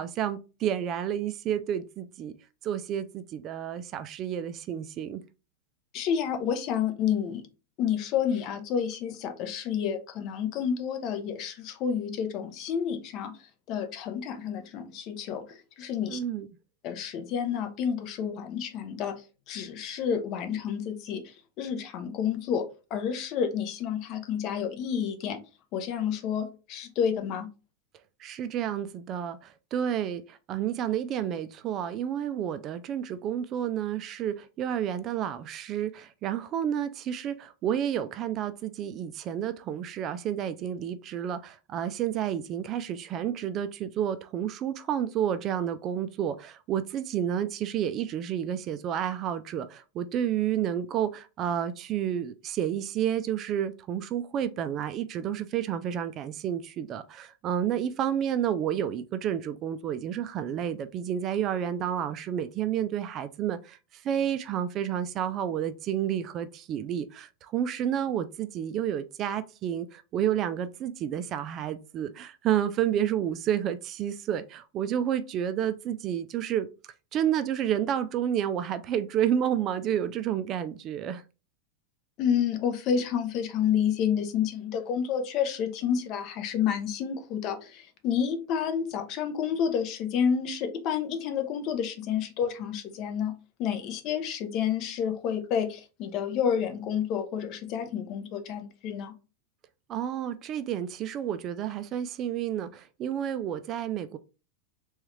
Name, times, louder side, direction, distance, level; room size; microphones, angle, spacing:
voice 1, 0.0-2.3 2.6-5.2 16.1-16.5 28.2-76.7 77.1-81.2 99.9-104.2, right 9 dB, 35° right, 0.3 m, -30 dB
voice 2, 5.9-7.5 7.8-13.3 13.7-16.2 16.8-25.4 25.7-27.5 82.2-93.3 93.6-99.1, left 8 dB, 40° left, 0.8 m, -29 dB
3.5 x 3.1 x 3.2 m
supercardioid pair, 145°, 0 cm